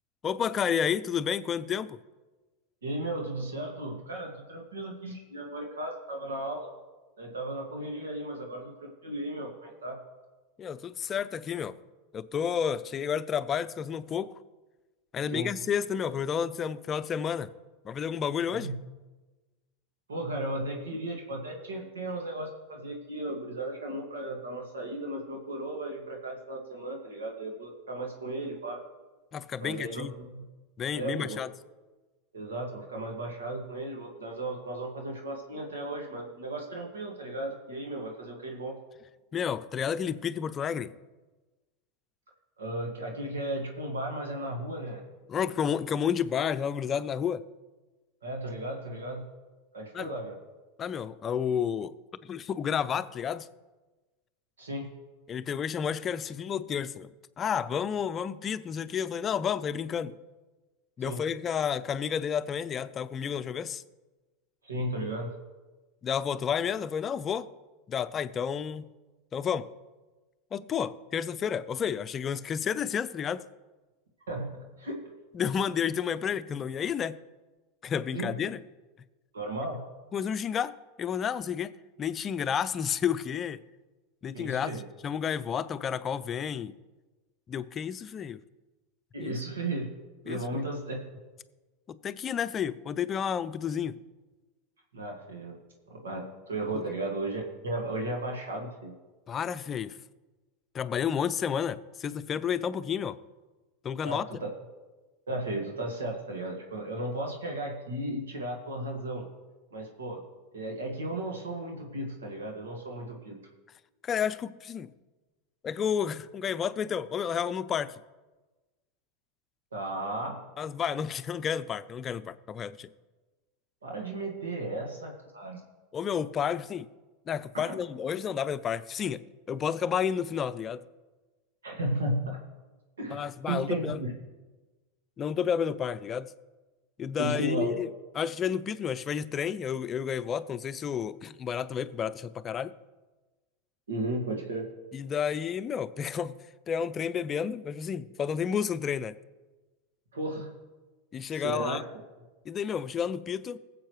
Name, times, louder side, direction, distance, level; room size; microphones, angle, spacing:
voice 1, 0.2-2.0 10.6-11.8 12.1-14.3 15.1-17.5 17.8-18.7 29.3-30.1 30.8-31.5 39.3-40.9 45.3-47.4 49.9-50.1 50.8-51.9 52.2-53.5 55.3-60.2 61.0-63.8 66.0-67.5 67.9-68.9 69.3-69.7 70.5-73.4 75.3-77.2 77.8-78.6 80.1-80.7 81.0-83.6 84.2-86.7 87.5-88.4 89.2-89.3 90.3-90.6 91.9-94.0 96.7-96.8 99.3-100.0 100.7-103.2 103.8-104.3 114.0-114.9 115.6-118.0 120.6-122.9 125.9-126.9 127.3-130.8 133.1-134.0 135.2-136.3 137.0-137.9 138.2-142.7 144.9-146.4 146.7-149.2 151.1-151.8 152.4-153.6, left 7 dB, 30° left, 0.5 m, -31 dB
voice 2, 2.8-6.7 7.2-10.0 15.3-15.5 18.6-18.8 20.1-28.8 29.6-30.5 30.9-31.4 32.3-38.8 42.6-45.0 48.2-49.2 49.7-50.4 54.6-55.0 61.0-61.2 64.6-65.3 74.3-75.0 78.1-78.4 79.3-79.9 84.3-84.8 89.1-89.9 90.2-91.0 94.9-95.6 95.9-98.9 104.0-104.5 105.3-109.3 109.7-110.2 110.5-113.4 119.7-120.5 123.8-125.6 127.7-127.8 131.6-132.4 133.0-134.1 137.2-137.7 143.9-144.7 150.1-150.5 151.3-151.8, right 1 dB, 80° right, 1.9 m, -35 dB
20.5 x 7.5 x 3.2 m
hypercardioid pair, 90°, 0 cm